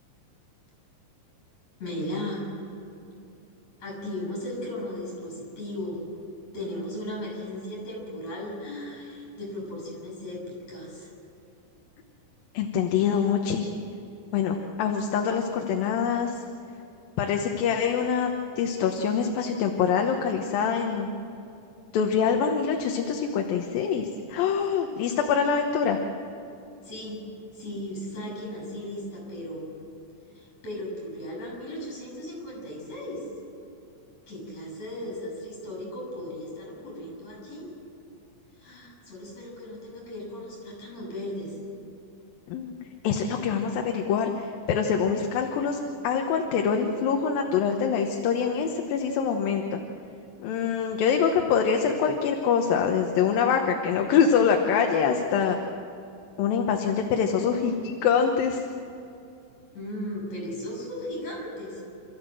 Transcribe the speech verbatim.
Mela, activemos el cronodispositivo. Tenemos una emergencia temporal de proporciones épicas. Entendido, Mochi. Bueno, ajustando las coordenadas, parece que hay una distorsión espaciotemporal localizada en Turrialba mil ochocientos cincuenta y seis. ¡Oh! ¿Lista para la aventura? Sí, sí, usted sabe que nací lista, pero... Pero Turrialba mil ochocientos cincuenta y seis. ¿Qué clase de desastre histórico podría estar ocurriendo aquí? Solo espero que no tenga que ver con los plátanos verdes. Eso es lo que vamos a averiguar, pero según mis cálculos, algo alteró el flujo natural de la historia en ese preciso momento. Mm, yo digo que podría ser cualquier cosa, desde una vaca que no cruzó la calle hasta una invasión de perezosos gigantes. Mm, ¿Perezosos gigantes?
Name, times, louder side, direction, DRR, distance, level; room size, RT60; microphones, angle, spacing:
voice 1, 1.8-2.5 3.8-6.2 6.5-11.1 26.8-27.2 27.5-29.7 30.3-33.3 34.3-37.7 38.6-41.6 59.7-61.8, left 1 dB, 45° left, -2 dB, 8.3 m, -36 dB
voice 2, 12.5-13.7 14.3-16.4 17.2-21.1 21.9-26.0 42.5-49.8 50.4-55.6 56.4-58.6, left 6 dB, 75° left, 3 dB, 2.8 m, -25 dB
28.0 x 14.5 x 7.7 m, 2.7 s
omnidirectional pair, 4.3 m